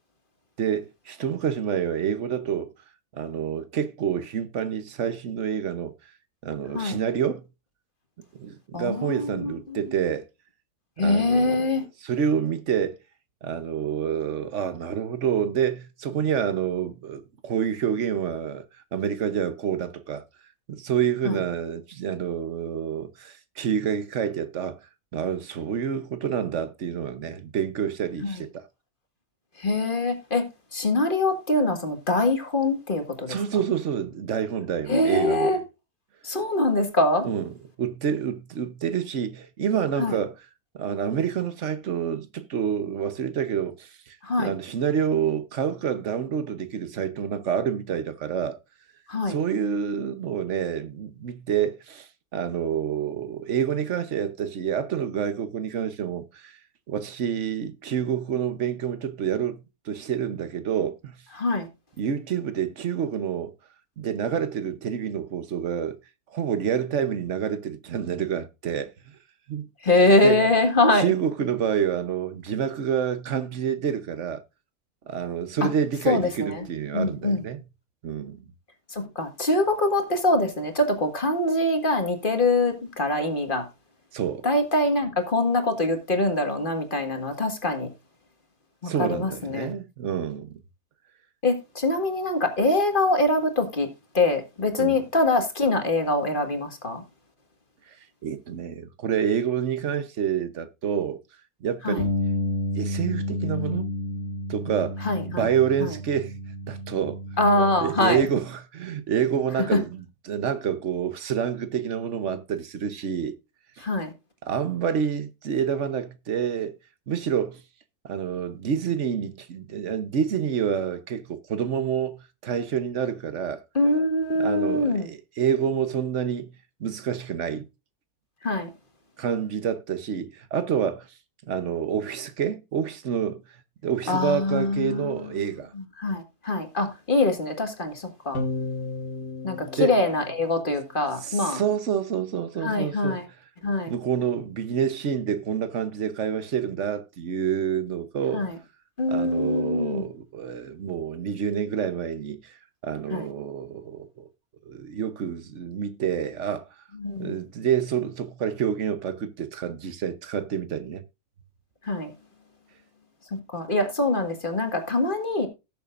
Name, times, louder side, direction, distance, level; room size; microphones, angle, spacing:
voice 1, 0.6-2.7 3.1-5.9 6.4-7.4 8.3-10.2 11.0-11.6 12.0-13.0 13.4-18.6 18.9-20.2 20.7-24.8 25.1-28.6 33.3-35.5 37.2-37.5 37.8-40.3 40.7-48.6 49.3-56.6 56.9-61.2 62.0-63.5 64.0-66.0 66.3-68.9 69.5-69.7 70.0-70.4 70.9-74.4 75.1-77.6 78.0-78.4 84.1-84.5 88.8-90.5 94.8-95.0 98.2-101.2 101.6-102.1 102.7-103.9 104.5-106.4 106.6-107.2 107.8-113.3 113.8-113.9 114.4-116.8 117.1-117.6 118.0-123.6 124.4-126.5 126.8-127.7 129.2-131.1 131.5-133.4 133.8-135.7 139.8-139.9 141.2-143.2 143.9-148.5 149.1-154.3 154.7-156.7 157.2-161.0, right 8 dB, 55° right, 1.2 m, -28 dB
voice 2, 8.7-9.8 11.0-11.9 21.2-21.4 28.2-28.4 29.6-33.4 34.9-35.6 36.2-37.3 40.0-40.1 44.2-44.5 49.1-49.4 61.3-61.7 69.8-71.1 75.6-75.7 76.1-76.7 76.9-77.4 78.9-83.7 84.4-87.9 88.8-89.7 91.4-93.9 94.1-97.0 101.8-102.0 105.0-105.5 105.8-105.9 107.4-108.2 109.7-109.8 113.8-114.1 123.8-125.1 128.4-128.7 134.1-135.2 135.7-138.4 139.4-141.6 142.6-143.3 143.6-143.9 148.3-148.6 149.0-150.1 153.1-153.3 157.0-157.4 161.8-162.1 163.3-165.5, left 2 dB, 35° left, 1.8 m, -24 dB
Bass guitar, 102.0-108.2, left 1 dB, 60° left, 1.8 m, -31 dB
sound 1, 138.3-140.9, left 3 dB, 90° left, 2.3 m, -33 dB
18.0 x 7.0 x 2.5 m
omnidirectional pair, 1.6 m